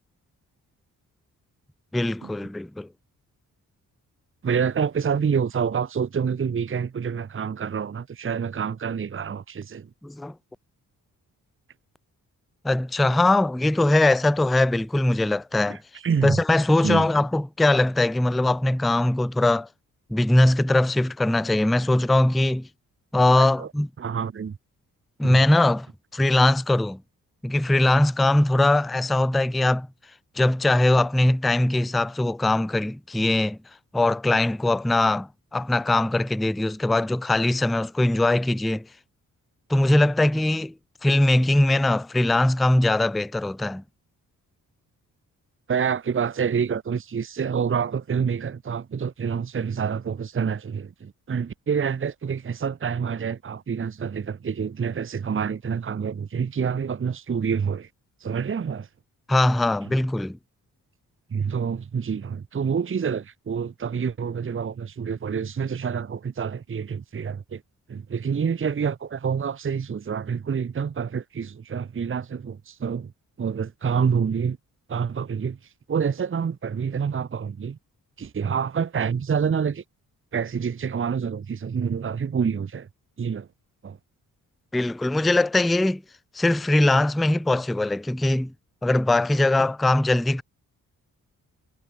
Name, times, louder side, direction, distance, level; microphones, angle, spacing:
voice 1, 1.9-2.9 10.0-10.3 12.6-15.8 16.2-19.7 20.1-22.7 23.1-23.9 25.2-25.9 26.1-27.0 27.4-29.9 30.4-33.6 33.9-38.9 39.7-40.7 41.0-43.8 59.3-60.4 84.7-86.0 86.3-88.5 88.8-90.4, left 1 dB, ahead, 0.3 m, -21 dB
voice 2, 4.4-9.9 15.7-16.4 16.8-17.1 23.4-23.7 24.0-24.6 25.2-25.4 45.7-57.9 58.2-58.9 61.3-67.6 67.9-73.1 73.4-74.6 74.9-75.6 75.9-77.8 78.2-79.8 80.3-82.9 83.2-83.5 83.8-84.0, right 6 dB, 35° right, 1.0 m, -27 dB
cardioid pair, 60°, 36 cm